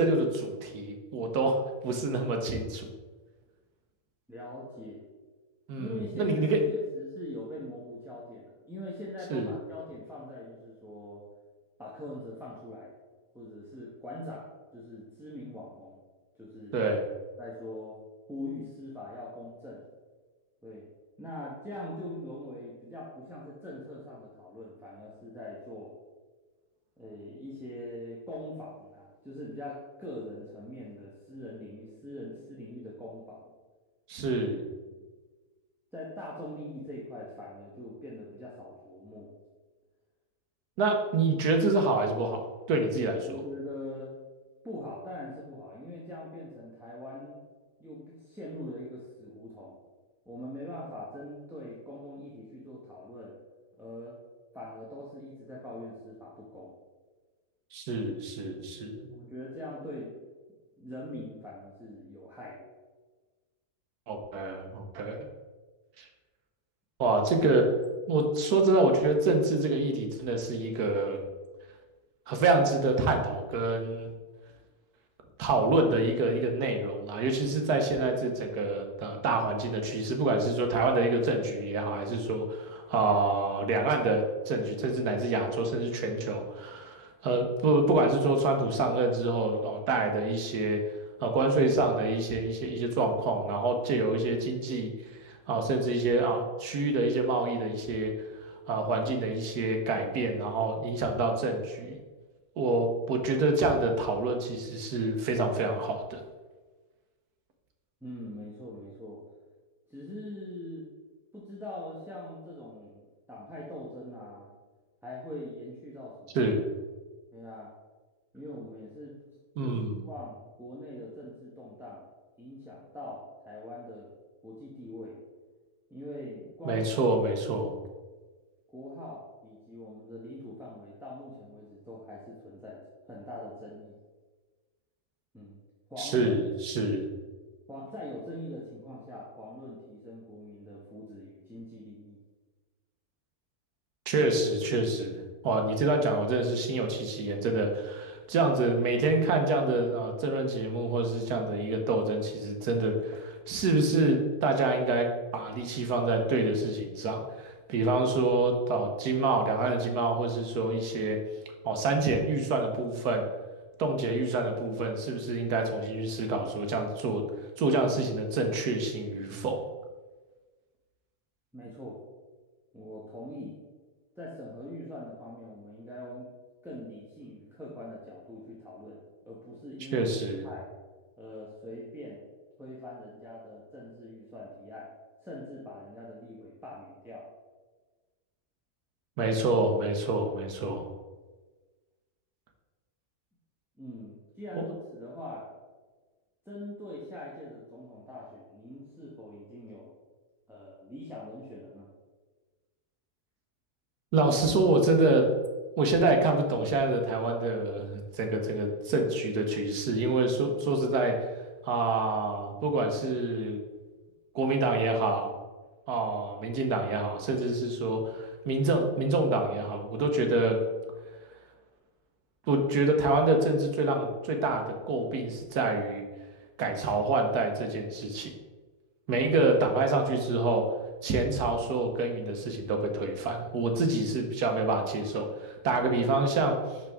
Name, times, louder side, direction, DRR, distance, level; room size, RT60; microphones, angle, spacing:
voice 1, 0.0-2.9 5.7-6.6 9.3-9.5 16.7-17.0 34.1-34.6 40.8-43.2 57.7-59.1 64.1-65.2 66.0-66.1 67.0-67.7 68.1-71.3 72.3-74.1 75.4-90.8 91.2-102.0 102.6-106.2 116.3-116.6 119.6-120.0 126.6-127.8 136.0-137.1 144.1-161.2 161.6-163.2 163.8-169.6 179.9-180.4 189.2-190.9 194.5-194.6 204.1-205.3 205.8-211.2 211.6-213.6 214.3-215.3 215.9-220.6 222.5-226.0 226.6-228.3 229.1-230.6 231.0-236.8, right 2 dB, 90° right, 4 dB, 1.3 m, -27 dB
voice 2, 4.3-5.0 5.8-11.2 11.8-12.9 13.3-14.4 14.7-16.0 16.3-16.8 17.4-18.0 18.3-19.8 20.6-20.8 21.2-25.9 27.0-33.5 34.9-35.0 35.9-39.3 43.2-44.1 44.6-47.4 47.8-49.8 50.3-53.3 53.8-54.1 54.5-56.7 59.1-60.1 60.8-62.6 108.0-109.2 109.9-110.9 111.3-113.0 113.3-114.5 115.0-116.4 117.3-117.7 118.3-119.2 119.6-119.8 120.0-122.0 122.4-124.1 124.4-125.2 125.9-126.8 128.7-132.8 133.1-134.0 135.3-135.6 135.9-136.3 137.7-142.2 171.5-172.0 172.7-173.5 174.2-176.3 176.6-179.0 179.2-180.1 180.4-180.7 181.2-182.2 182.6-184.9 185.2-187.3 193.8-195.4 196.4-199.9 200.5-201.9, left 1 dB, ahead, -7 dB, 0.8 m, -42 dB
6.1 x 5.7 x 3.5 m, 1.3 s
omnidirectional pair, 1.6 m